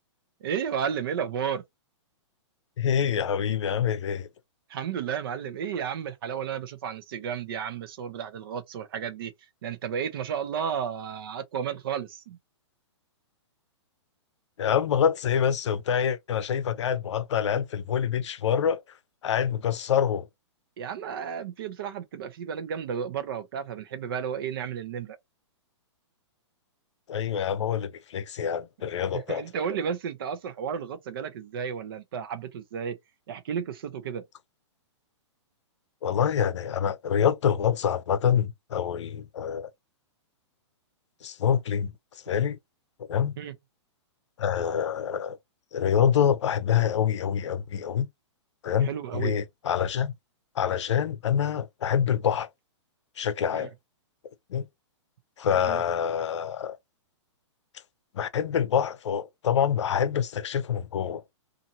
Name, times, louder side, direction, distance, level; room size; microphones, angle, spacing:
voice 1, 0.4-1.6 4.7-9.3 9.6-12.4 20.8-25.2 29.1-33.0 33.3-34.2 43.4-43.5 48.8-49.4 53.5-53.7 55.5-55.8, right 7 dB, 50° right, 0.6 m, -33 dB
voice 2, 2.8-4.3 14.6-18.8 19.2-20.3 27.1-29.4 36.0-39.7 41.2-41.9 42.3-42.6 43.1-43.3 44.4-45.4 45.7-48.1 48.6-50.1 50.6-52.5 53.2-53.7 54.5-54.6 55.4-56.8 58.1-61.2, left 8 dB, 70° left, 0.6 m, -26 dB
2.7 x 2.6 x 2.7 m
hypercardioid pair, 160°, 15 cm